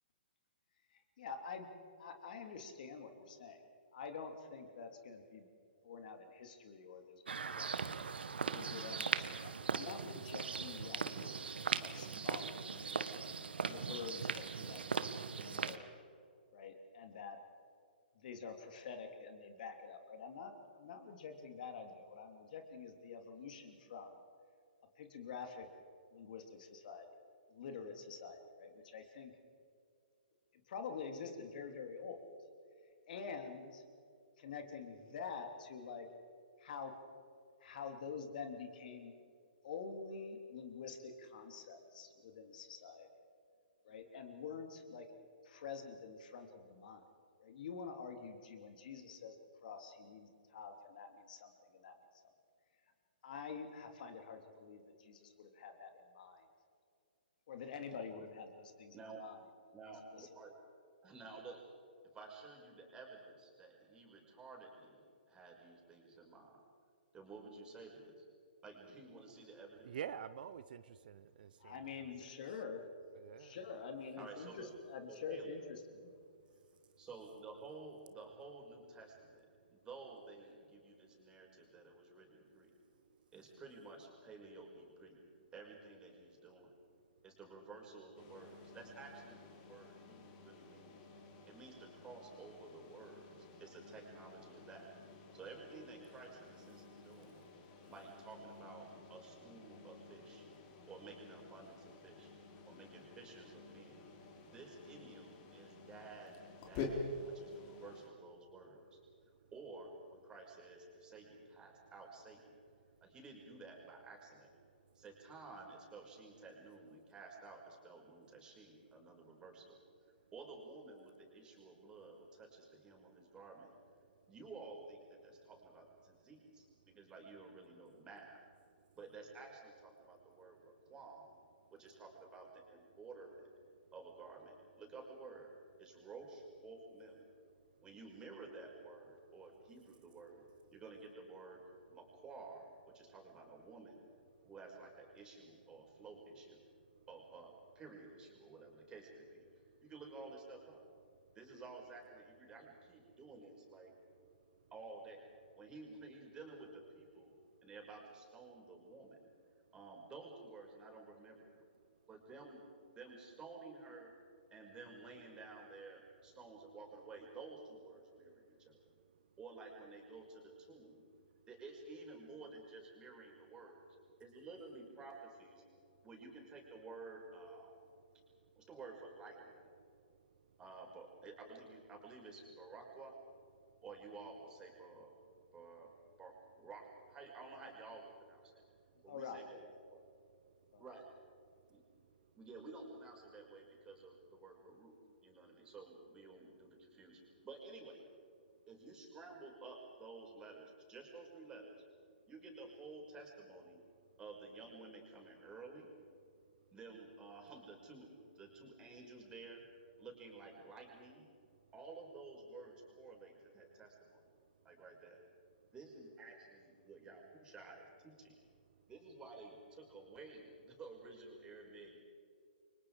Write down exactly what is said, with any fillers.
Yeah, I, I I understand what you're saying. I don't think that's going to be borne out in history or there's going to be a major emphasis on it. I'm not rejecting the idea of symbolic uh, and the words that you like, right? And that these are prophetic and they back it up, right? I'm not I'm not rejecting that idea. What I'm rejecting is the evolution from a pictographic linguistic society, literate society, right? Which I think it probably existed very, very old. And connecting that to like how how those then became only linguistic concepts within a society, right? And weren't like present in the front of the mind, right? You want to argue, gee, when Jesus says the cross, he means the tav, and that means something, and that means something. I find it hard to believe that Jesus would have had that in mind, or that anybody would have had those things in Now, mind now, if explicitly. I now look, if I show you the evidence that he retardedly had these things in mind, then what would you say to this? Like, do you want to see the evidence? Yeah, I'm always interested in, in I seeing mean, evidence. sure, Yeah. sure. I mean, All it's right, so interest. I'm so sure it's Caleb, interesting. so the whole the whole New Testament, though they give you this narrative that it was written in Greek, it's pretty much Paleo Hebrew. Everything that he's doing is the reversal of the words. That's actually what the word Hebrew really means. It means to cross over the words. It's the technology of that. So everything that Christ, in a sense, is doing, like talking about a school of fish, or making an abundance of fish, or making fishers of men, this idiom is dad, dad, which is the reversal of those words. Or when Christ says, if Satan cast out Satan, like he didn't do that by accident. Satan is spelled Sheen Tat Noon, and cast out is spelled Noon Tat Sheen, another reversal. Or the woman with the issue of blood who touches the hem of his garment. You all think that that's talking about disease because, like, you don't really know the math. But that's actually talking about the word raquam, which is talking about the embroiderment of a garment. Look up the word. It's rosh of mem. When you mirror that word, or Hebrew the word, you're going to get the word maquar, which is talking about a woman who has like an issue or a flow issue or a period issue or whatever the case may be. You can look all this stuff up. This is all exactly the Hebrew. I can keep doing this like all day. When he when he's dealing with the people and they're about to stone the woman, um, those two words, and I don't remember, but them them stoning her and them laying down their stones and walking away, those two words mirror each other. Or like when they go to the tomb, it's even more than just mirroring the words. It's literally prophecies where you can take the word, uh, what's the word for lightning? Uh, but I believe I believe it's barakwa, or you all would say bar, bar, barak. I don't know how y'all would pronounce it. But we say right. Yeah, we don't pronounce it that way because of the word baruch. You know what I mean? So we don't do the confusion. But anyway, if you scramble up those letters, just those three letters, you get the whole testimony of the young women coming early, them, uh, the two, the two angels there looking like lightning. All of those words correlate to that testimony, like right there. This is actually what Yahusha is teaching. This is why they took away the original Aramaic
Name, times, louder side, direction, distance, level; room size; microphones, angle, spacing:
voice 1, 1.2-1.7 2.0-3.6 3.9-5.5 5.8-7.7 8.5-13.1 13.6-15.0 15.4-15.9 16.5-17.4 18.2-24.1 25.0-25.7 26.1-27.1 27.5-29.3 30.7-32.3 33.1-33.8 34.4-36.1 36.6-36.9 37.6-39.1 39.6-43.1 43.8-45.1 45.4-47.0 47.4-51.9 53.2-56.5 57.5-59.4 60.1-60.3 71.6-72.8 73.4-76.1 189.1-189.4 190.7-190.9, left 5 dB, 55° left, 3.0 m, -47 dB
sound 1, 7.3-15.8, right 5 dB, 75° right, 1.4 m, -39 dB
voice 2, 59.7-60.5 61.0-61.6 62.1-65.0 65.3-66.6 67.1-68.3 68.6-69.9 74.2-74.7 75.1-75.6 77.0-79.5 79.7-82.7 83.3-85.2 85.5-86.7 87.2-90.9 91.5-94.9 95.3-97.4 97.8-98.8 99.1-100.5 100.9-102.3 102.6-104.0 104.5-109.0 109.5-112.6 113.0-114.5 114.9-119.8 120.3-123.7 124.3-128.4 129.0-131.3 131.7-133.5 133.9-135.5 135.8-137.2 137.8-140.4 140.7-141.6 141.9-142.7 142.9-144.0 144.4-146.6 147.1-150.8 151.3-153.9 154.7-155.2 155.6-157.3 157.6-159.2 159.7-161.6 162.1-162.6 163.0-164.1 164.5-168.7 169.4-171.1 171.5-173.8 174.2-175.6 176.0-177.8 178.6-179.7 180.6-183.1 183.8-185.1 185.5-185.9 186.2-188.5 189.0-190.0 190.8-191.0 191.7-191.8 192.4-194.9 195.2-198.0 198.7-201.8 202.3-203.8 204.2-205.9 206.7-209.6 210.0-211.3 211.7-214.2 214.6-215.2 215.7-218.4 218.9-222.0, right 3 dB, 15° right, 5.7 m, -53 dB
voice 3, 69.8-72.3 73.1-73.6, right 8 dB, 60° right, 0.7 m, -47 dB
sound 2, 88.2-108.1, left 3 dB, 35° left, 4.2 m, -51 dB
30.0 x 24.5 x 4.9 m
hypercardioid pair, 130°, 6 cm